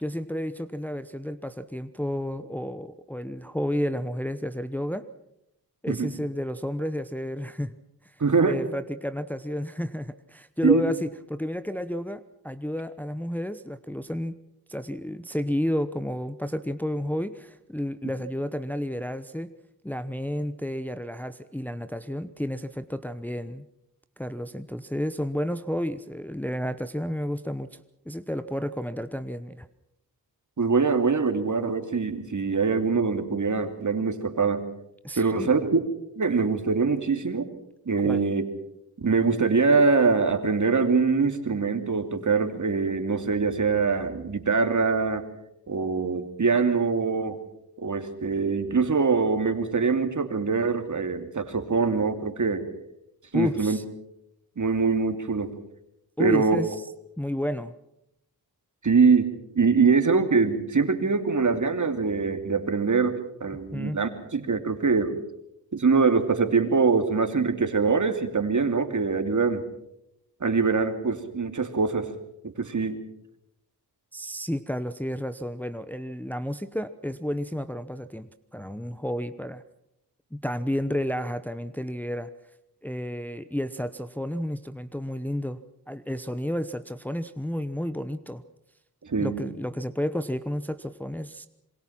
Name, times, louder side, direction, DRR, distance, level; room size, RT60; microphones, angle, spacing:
voice 1, 0.0-5.1 5.8-7.8 8.4-14.4 14.7-19.5 19.8-23.7 24.2-29.7 35.0-35.5 38.0-38.2 53.3-53.8 56.2-56.8 57.2-57.7 63.7-64.0 74.1-79.6 80.3-82.3 82.8-85.6 85.9-88.4 89.2-91.5, equal, 5° left, 11 dB, 0.9 m, -31 dB
voice 2, 8.2-8.6 10.6-10.8 30.6-34.6 35.2-35.9 36.2-37.5 37.9-38.4 39.0-45.2 45.7-47.4 47.8-52.6 53.3-53.8 54.6-55.5 56.2-56.6 58.8-59.3 59.5-65.2 65.7-69.6 70.4-72.1 72.4-73.0 89.0-89.4, right 4 dB, 50° right, 7 dB, 2.8 m, -23 dB
26.5 x 22.0 x 5.9 m, 0.81 s
cardioid pair, 55°, 39 cm